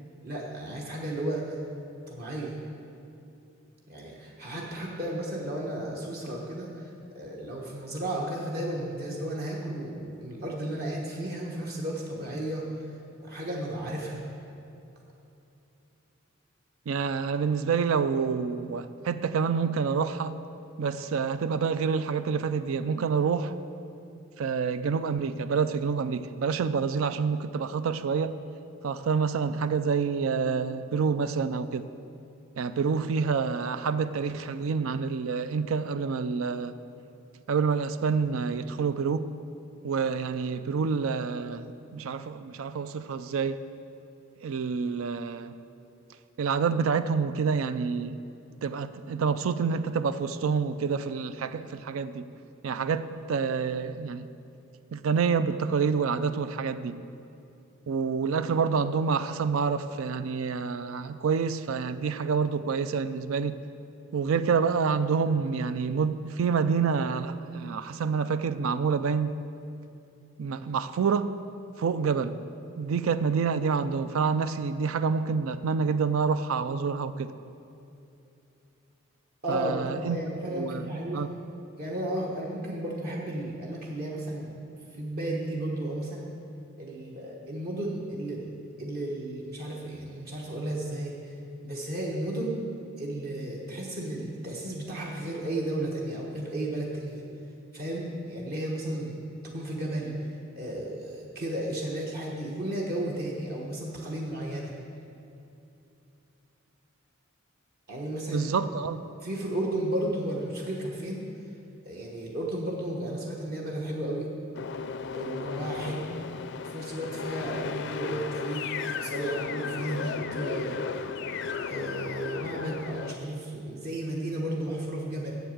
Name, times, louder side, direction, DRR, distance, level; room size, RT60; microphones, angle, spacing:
voice 1, 0.2-1.6 2.1-2.6 3.9-12.9 13.2-14.2 79.4-81.2 81.8-84.6 84.9-86.3 86.8-88.5 88.8-91.3 91.6-92.6 93.0-97.2 97.7-99.2 99.5-104.7 107.9-108.5 109.2-111.2 111.8-114.3 115.1-116.1 116.6-120.8 121.7-125.4, right 1 dB, 50° right, -3 dB, 1.2 m, -33 dB
voice 2, 16.9-20.4 20.8-23.5 24.4-28.4 28.8-31.9 32.6-36.7 37.5-39.3 39.8-43.6 44.4-45.6 46.4-48.2 48.6-52.3 52.6-54.3 54.9-57.0 57.9-63.5 64.1-69.3 70.4-71.3 71.8-72.4 72.8-77.3 79.5-80.9 81.1-81.3 108.3-109.0, right 5 dB, 85° right, 12 dB, 0.4 m, -27 dB
sound 1, 114.5-123.1, left 5 dB, 55° left, 0.4 m, -35 dB
8.1 x 7.1 x 7.7 m, 2.8 s
head